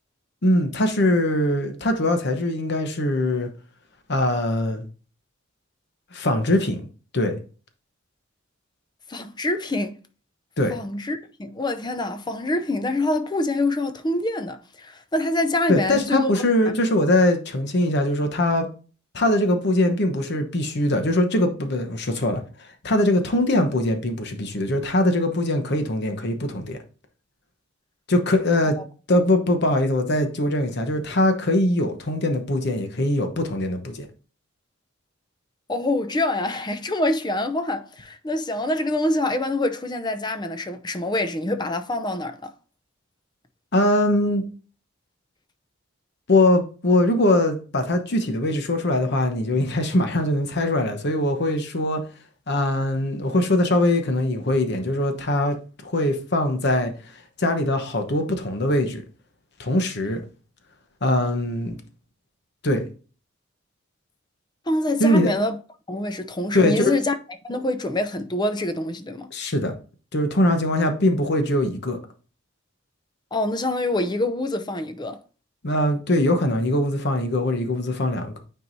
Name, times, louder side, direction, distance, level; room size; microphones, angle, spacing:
voice 1, 0.4-3.5 4.1-4.8 6.1-6.9 7.1-7.4 10.6-10.7 15.7-18.7 19.1-26.8 28.1-28.8 29.1-34.1 43.7-44.4 46.3-52.0 52.5-55.6 55.8-56.9 57.4-59.0 59.6-60.2 61.0-61.8 62.6-62.9 65.0-65.3 66.5-66.8 69.3-69.7 70.1-72.0 75.6-78.4, left 1 dB, 55° left, 1.0 m, -22 dB
voice 2, 9.1-10.0 10.7-16.3 28.6-28.8 35.7-42.5 64.7-65.6 65.9-67.2 67.4-69.3 73.3-75.2, left 1 dB, 20° left, 0.5 m, -25 dB
9.2 x 4.6 x 2.7 m
head